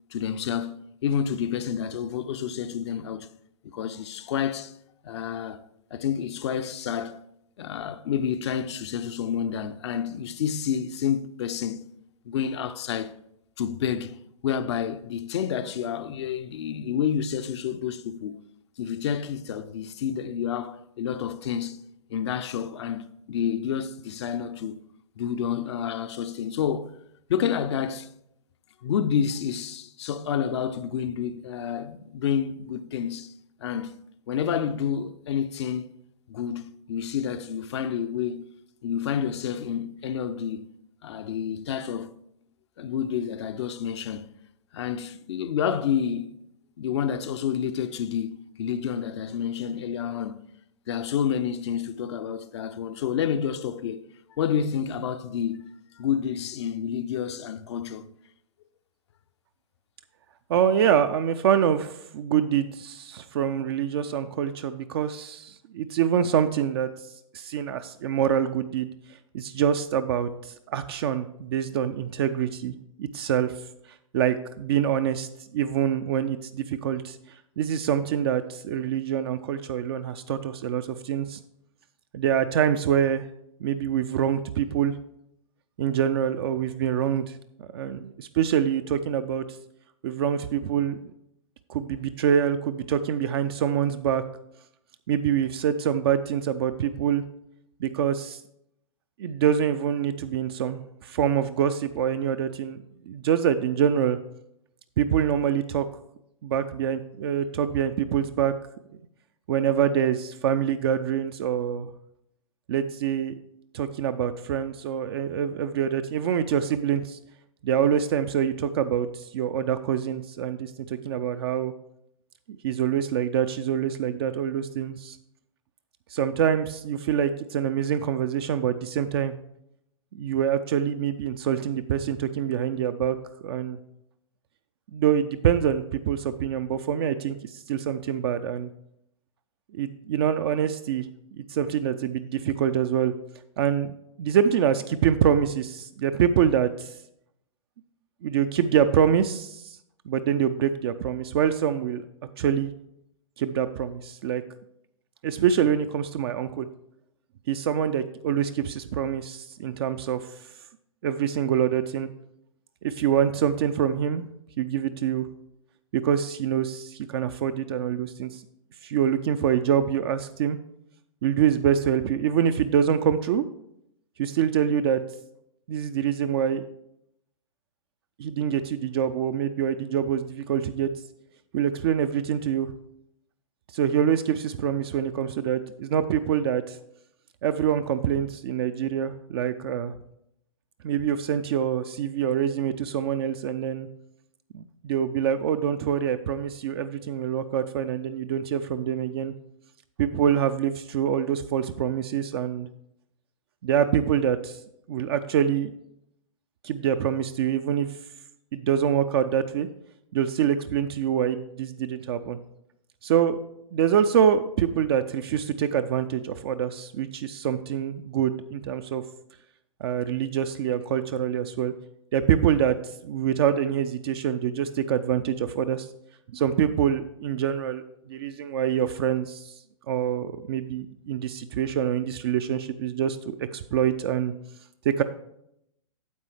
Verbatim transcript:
to themselves, even to the person that also also settled them out, because it's quite, uh, I think it's quite sad. Uh, maybe trying to settle someone down, and you still see same person going outside to beg, whereby the thing that you are, you, the, the way you settle so those people, if you check it out, they see that you have a lot of things in that shop, and they just decide not to do the, uh, such things. So looking at that, good deeds is so all about going do uh, doing good things, and whenever you do anything good, you see that you find a way, you find yourself in any of the uh, the types of good deeds that I just mentioned. And we have the the one that's also related to the religion that I mentioned earlier on. There are so many things to talk about that one. So let me just stop here. What do you think about the good deeds in religious and culture? Oh yeah, I'm a fan of good deeds from religious and culture because it's even something that's seen as a moral good deed. It's just about action based on integrity itself, like being honest even when it's difficult. This is something that religion and culture alone has taught us a lot of things. There are times where maybe we've wronged people in general, or we've been wronged, and especially talking about we've wronged people, could be betrayal, could be talking behind someone's back. Maybe we've said some bad things about people, because it doesn't even need to be in some form of gossip or any other thing. Just that in general, people normally talk back behind uh, talk behind people's back whenever there's family gatherings, or let's say talking about friends, or e- e- every other thing. Even with your siblings, there are always times where you talk about your other cousins and this thing, talking about how he's always like that, she's always like that, all those things. Sometimes you feel like it's an amazing conversation, but at the same time, you were actually maybe insulting the person talking behind their back. And though it depends on people's opinion, but for me, I think it's still something bad. And it, in all honesty, it's something that's a bit difficult as well. And the same thing as keeping promises. There are people that they'll keep their promise, but then they'll break their promise, while some will actually keep that promise. Like, especially when it comes to my uncle, he's someone that always keeps his promise in terms of every single other thing. If you want something from him, he'll give it to you because he knows he can afford it and all those things. If you're looking for a job, you ask him, he'll do his best to help you. Even if it doesn't come true, he'll still tell you that this is the reason why he didn't get you the job, or maybe why the job was difficult to get. He'll explain everything to you. So he always keeps his promise when it comes to that. It's not people that everyone complains in Nigeria, like uh, maybe you've sent your C V or resume to someone else, and then they'll be like, oh, don't worry, I promise you everything will work out fine, and then you don't hear from them again. People have lived through all those false promises, and there are people that will actually keep their promise to you, even if it doesn't work out that way. They'll still explain to you why this didn't happen. So there's also people that refuse to take advantage of others, which is something good in terms of uh, religiously and culturally as well. There are people that, without any hesitation, they just take advantage of others. Some people, in general, the reason why you're friends or maybe in this situation or in this relationship is just to exploit and take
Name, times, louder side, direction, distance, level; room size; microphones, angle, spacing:
voice 1, 0.1-0.7 1.0-3.3 3.7-4.7 5.0-5.6 5.9-7.2 7.6-11.9 12.2-13.1 13.6-18.4 18.8-21.8 22.1-24.8 25.2-26.9 27.3-28.1 28.8-33.3 33.6-34.0 34.3-35.9 36.3-38.5 38.8-40.7 41.0-42.1 42.8-44.3 44.7-46.3 46.8-50.4 50.9-54.0 54.4-55.6 56.0-58.1, left 8 dB, 50° left, 0.5 m, -29 dB
voice 2, 60.5-66.9 67.3-68.9 69.3-73.6 74.1-81.4 82.1-83.3 83.6-84.9 85.8-89.4 90.0-91.0 91.7-94.2 95.1-97.2 97.8-98.4 99.2-102.8 103.1-104.2 105.0-105.9 106.4-108.5 109.5-111.9 112.7-113.3 113.7-117.2 117.6-121.7 122.6-125.2 126.1-129.4 130.1-133.2 133.4-133.8 134.9-138.7 139.7-141.1 141.3-143.1 143.6-147.0 148.2-149.8 150.1-152.0 152.4-152.7 153.4-154.4 155.2-156.7 157.5-160.3 161.0-162.1 162.8-164.3 164.6-165.3 165.9-168.4 168.8-170.6 171.2-173.4 174.2-175.0 175.7-176.7 178.2-180.9 181.5-182.7 183.7-186.8 187.4-189.9 190.8-193.9 194.5-199.3 200.0-202.7 203.6-204.6 204.9-205.7 206.6-207.9 208.5-209.7 210.1-212.4 213.0-213.4 213.7-219.0 219.8-221.7 222.1-222.8 223.0-225.9 226.3-227.8 228.1-229.6 229.9-233.2 233.5-234.3 234.9-235.0, right 9 dB, 45° right, 0.4 m, -25 dB
9.5 x 7.4 x 3.3 m
figure-of-eight pair, 110°, 18 cm